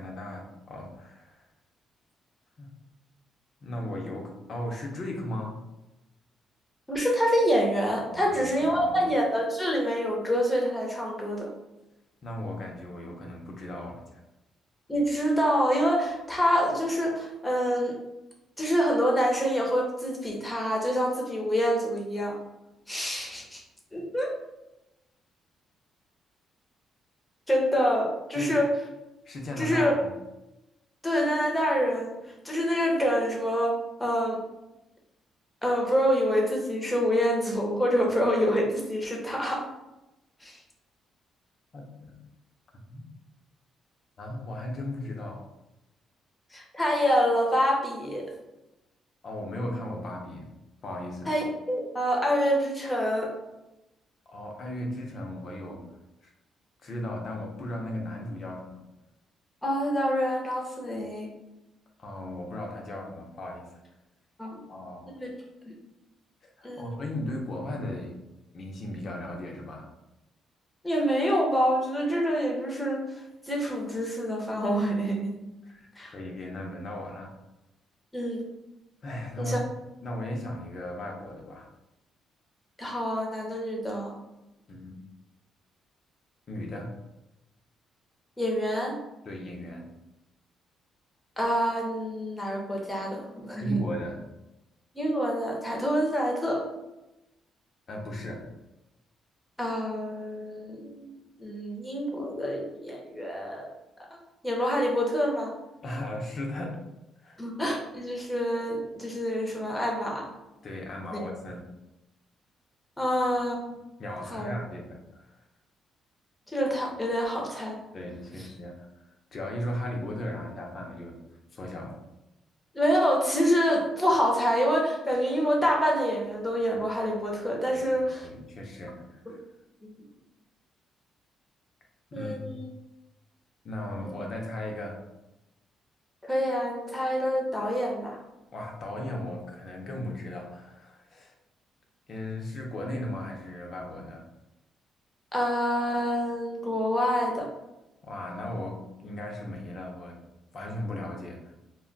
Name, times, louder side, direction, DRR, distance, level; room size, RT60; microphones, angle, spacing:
voice 1, 0.0-1.4 2.6-2.7 3.6-5.6 8.1-9.1 12.2-14.2 28.3-28.5 29.2-30.1 41.7-42.2 42.9-43.0 44.2-45.5 49.2-50.5 50.8-51.3 54.3-56.0 56.2-56.3 56.8-58.8 62.0-63.8 64.7-65.2 66.4-68.2 68.5-69.9 75.6-77.3 79.0-79.6 80.0-81.7 84.7-85.1 86.5-86.9 89.2-89.9 93.6-94.2 97.9-98.5 105.8-106.8 107.2-107.4 110.6-111.7 114.0-115.3 117.9-119.0 119.3-121.2 121.5-122.0 128.2-129.4 132.1-132.6 133.6-135.0 138.5-141.3 142.1-144.2 148.0-150.2 150.5-151.5, left 1 dB, 50° left, 1 dB, 0.6 m, -36 dB
voice 2, 6.9-11.5 14.9-18.0 18.6-22.4 22.9-23.6 23.9-24.3 27.5-28.7 29.6-30.0 31.0-32.1 32.4-33.7 34.0-34.4 35.6-39.7 40.4-40.6 46.5-48.3 51.3-53.3 59.6-61.3 64.4-64.6 65.1-65.3 65.6-65.7 66.6-67.0 70.8-73.0 73.5-75.3 76.0-76.1 78.1-78.4 79.4-79.6 82.8-84.1 88.4-89.0 91.4-93.8 94.9-96.6 99.6-103.7 104.1-104.2 104.4-105.5 107.4-110.3 111.1-111.2 113.0-113.8 114.3-114.5 116.5-117.8 122.7-128.3 132.1-132.7 134.0-134.1 136.2-138.2 145.3-147.5, equal, 15° left, -1 dB, 0.8 m, -26 dB
2.2 x 2.1 x 3.8 m, 0.95 s
cardioid pair, 90°, 0 cm